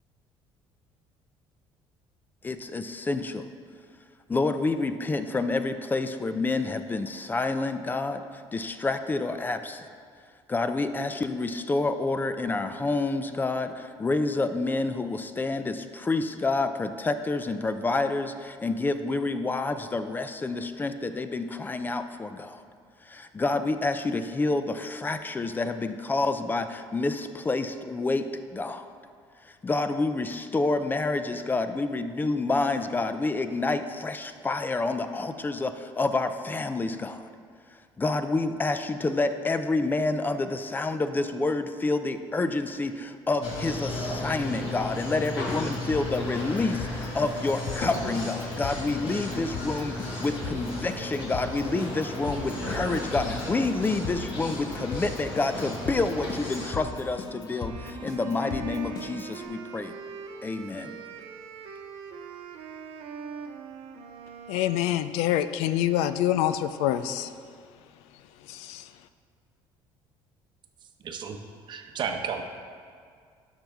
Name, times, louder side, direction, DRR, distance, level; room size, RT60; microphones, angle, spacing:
voice 1, 2.4-3.5 4.3-9.9 10.5-22.6 23.0-28.9 29.4-37.3 38.0-59.9 60.4-61.0, left 3 dB, 20° left, 10 dB, 0.4 m, -28 dB
sound 1, 43.4-56.7, left 1 dB, 65° left, 2.2 m, -35 dB
Keyboard (musical), 45.1-59.5, left 4 dB, 40° left, 0.8 m, -39 dB
sound 2, 57.5-64.9, right 6 dB, 90° right, 0.7 m, -42 dB
voice 2, 64.5-67.3 68.5-68.8, left 12 dB, 90° left, 12 dB, 0.4 m, -26 dB
voice 3, 71.0-71.4 71.7-72.5, right 6 dB, 50° right, 5 dB, 0.8 m, -32 dB
12.0 x 5.8 x 3.5 m, 2.2 s
cardioid pair, 115°, 10 cm